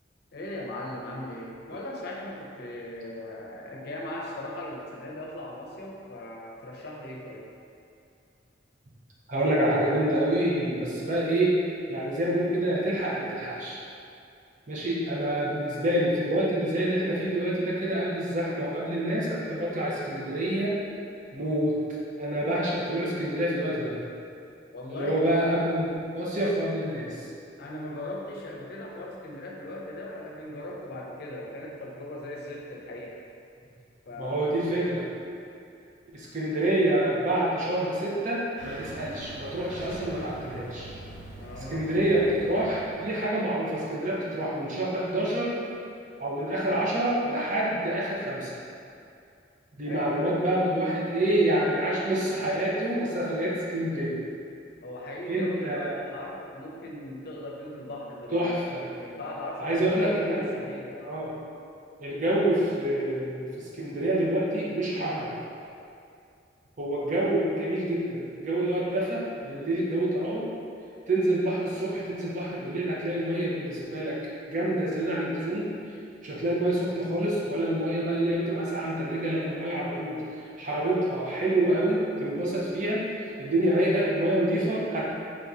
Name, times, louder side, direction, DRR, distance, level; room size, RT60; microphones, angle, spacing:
voice 1, 0.3-7.4 24.7-25.3 27.6-33.2 34.1-34.5 41.4-41.9 49.8-50.5 54.8-61.1 67.0-67.3, left 1 dB, 60° left, -2 dB, 0.6 m, -38 dB
voice 2, 9.3-11.5 11.9-13.8 14.7-20.8 21.3-21.8 22.2-23.9 24.9-27.3 34.2-35.1 36.1-40.9 41.7-45.5 46.2-48.5 49.8-54.1 55.3-56.0 58.3-58.8 59.6-60.5 61.0-61.3 62.0-65.3 66.8-70.5 71.1-74.2 74.5-75.7 76.2-80.2 80.6-85.0, right 1 dB, 45° right, -6 dB, 0.8 m, -27 dB
sound 1, 38.6-43.3, right 1 dB, 75° right, 1.3 m, -43 dB
3.5 x 2.8 x 3.7 m, 2.5 s
head